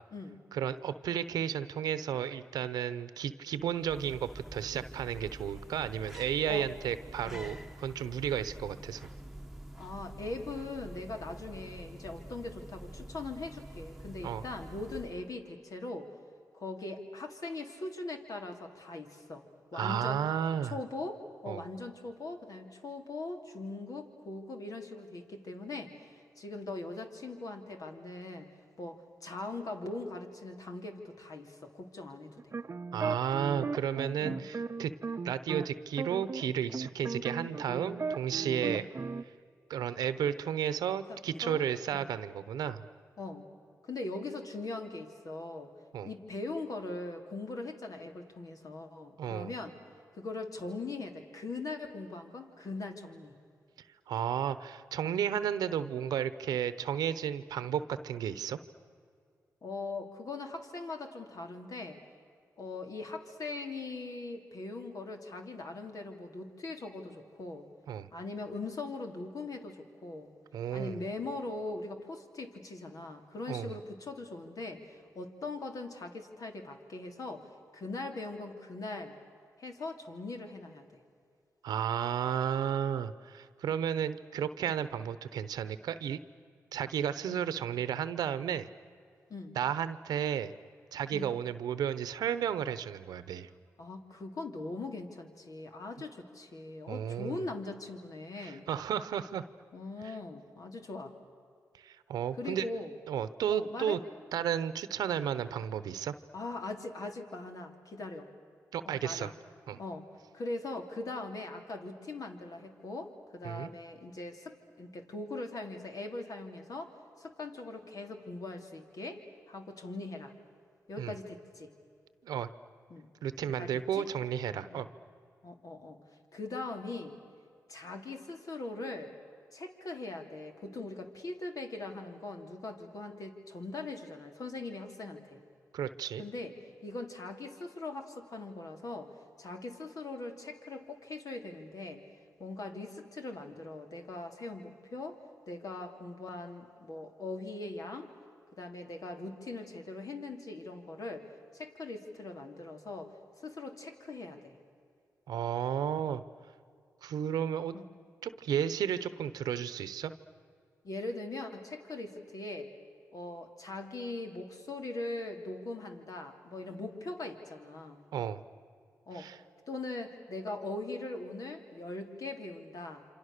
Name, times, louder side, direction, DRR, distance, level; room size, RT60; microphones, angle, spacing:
voice 1, 0.5-9.1 14.2-14.4 19.7-20.7 21.5-21.6 32.9-34.9 35.2-38.8 39.7-42.8 45.9-46.1 49.2-49.5 54.1-58.6 67.9-68.1 70.5-70.9 73.5-73.8 81.6-86.2 86.7-88.7 89.6-90.5 90.9-93.5 96.9-97.4 98.4-99.4 101.8-102.7 103.1-104.0 104.3-106.1 108.7-109.3 109.7-109.8 113.4-113.7 121.0-121.1 122.2-122.5 123.2-124.9 135.7-136.2 155.3-156.2 157.0-157.8 158.2-160.1 168.1-168.4 169.1-169.4, right 9 dB, 90° right, 14 dB, 0.9 m, -33 dB
sound 1, 3.6-15.4, right 1 dB, 5° right, 1.4 m, -47 dB
voice 2, 7.2-7.7 9.8-16.1 16.5-19.4 19.7-20.2 20.6-28.5 28.8-32.5 34.2-34.4 38.6-38.9 41.1-41.6 41.9-42.0 43.2-43.4 43.8-45.7 46.0-49.8 50.1-53.4 59.6-62.0 62.6-67.7 68.1-70.3 70.7-79.2 79.6-81.0 87.3-87.4 89.3-89.6 91.1-91.3 93.8-98.7 99.7-101.1 102.3-103.0 103.5-104.0 106.3-108.3 108.8-109.3 109.8-110.1 110.3-119.2 119.5-120.3 120.9-121.7 122.9-123.1 123.6-124.1 124.7-124.9 125.4-126.0 126.3-127.2 127.7-129.1 129.5-135.4 136.2-142.0 142.4-145.2 145.5-148.1 148.5-151.3 151.5-153.1 153.4-154.6 157.7-157.9 160.8-162.7 163.1-168.0 169.1-169.3 169.7-173.0, left 2 dB, 65° left, 4 dB, 3.1 m, -41 dB
sound 2, 32.4-35.7 36.0-39.2, right 4 dB, 40° right, 0.7 m, -37 dB
27.5 x 26.5 x 6.7 m, 2.3 s
cardioid pair, 50°, 7 cm